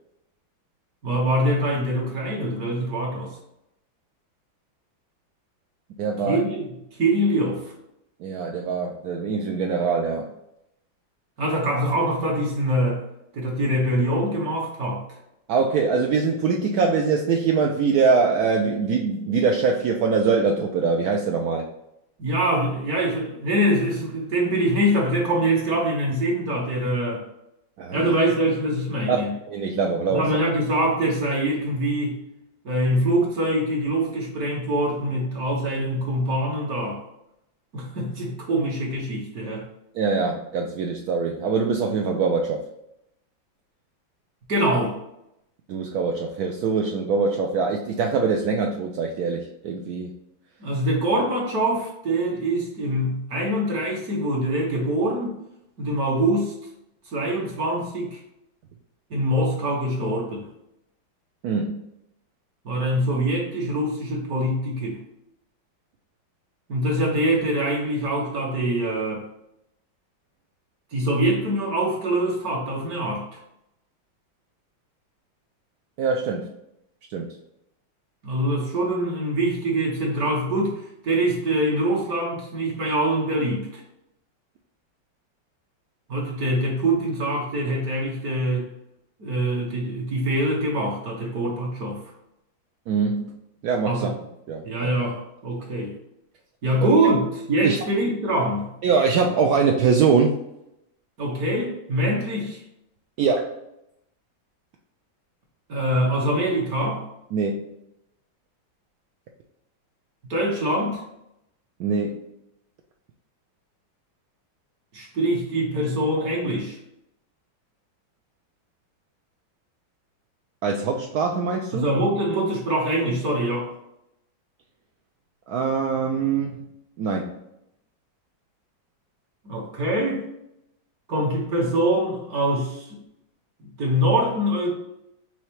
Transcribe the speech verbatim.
War, war der da in der Ukraine oder welcher war das? Der war, Kiril, Kirillov. ja, der war der irgendein General, ja. Ah, da gab es auch noch da diesen, äh, der da die Rebellion gemacht hat. Ah, okay, also wir sind Politiker, wir sind jetzt nicht jemand wie der, äh, wie, wie der Chef hier von der Söldnertruppe da. Wie heißt der nochmal? Ja, ja, ich, nee, nee, das ist, den bin ich nicht, aber der kommt jetzt gerade in den Sinn da, der, äh, ja, du weißt, welchen das ich meine. Ah, nee, ich glaube, glaube. Da hat er ja gesagt, er sei irgendwie äh, im Flugzeug in die Luft gesprengt worden mit all seinen Kumpanen da. Die komische Geschichte, ja. Ja, ja, ganz wilde Story. Aber du bist auf jeden Fall Gorbatschow. Genau. Du bist Gorbatschow, historisch und Gorbatschow. Ja, ich, ich dachte aber, der ist länger tot, sag ich dir ehrlich. Irgendwie. Also der Gorbatschow, der ist im einunddreißig wurde der geboren und im August zweiundzwanzig in Moskau gestorben. Hm. War ein sowjetisch-russischer Politiker. Und das ist ja der, der eigentlich auch da die, äh, die Sowjetunion aufgelöst hat, auf eine Art. Ja, stimmt. Stimmt. Also das ist schon ein, ein wichtiger zentrales Gut. Der ist äh, in Russland nicht bei allen beliebt. Oder der, der Putin sagt, der hätte eigentlich die, äh, die, die Fehler gemacht, hat der Gorbatschow. Mhm. Ja, macht also, ja. ja, ja, okay. Ja gut, jetzt bin ich dran. Ja, ich habe auch eine Person. Okay, männlich? Ja. Äh, aus Amerika? Nee. Deutschland? Nee. Spricht die Person Englisch? Als Hauptsprache meinst du? Also Mutter, Muttersprache Englisch, sorry, ja. Ähm, nein. Okay. Kommt die Person aus dem Norden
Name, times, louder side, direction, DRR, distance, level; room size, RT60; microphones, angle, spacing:
voice 1, 1.0-3.4 6.3-6.7 7.0-7.7 11.4-13.0 13.3-15.0 22.2-27.2 27.9-29.3 30.1-32.2 32.6-37.0 37.7-39.7 44.5-45.0 50.6-55.4 55.8-56.5 57.1-58.2 59.1-60.5 62.6-65.0 66.7-69.2 70.9-73.3 78.2-83.8 86.1-88.7 89.2-92.0 93.8-94.1 94.6-96.0 96.6-98.7 101.2-102.6 105.7-107.0 110.2-111.0 114.9-116.8 121.7-123.7 129.4-130.2 131.1-133.0 133.8-134.7, right 1 dB, 55° right, -2 dB, 1.3 m, -24 dB
voice 2, 6.0-6.4 8.2-10.3 15.5-21.6 27.8-28.1 29.1-30.3 39.9-42.6 45.7-50.1 61.4-61.8 76.0-76.5 77.1-77.3 92.9-93.3 93.6-94.1 94.5-94.9 97.6-97.8 98.8-100.4 103.2-103.6 107.3-107.6 111.8-112.2 120.6-121.8 125.5-126.6 127.0-127.4, right 5 dB, 85° right, 2 dB, 0.8 m, -23 dB
5.5 x 2.8 x 3.1 m, 0.82 s
omnidirectional pair, 2.2 m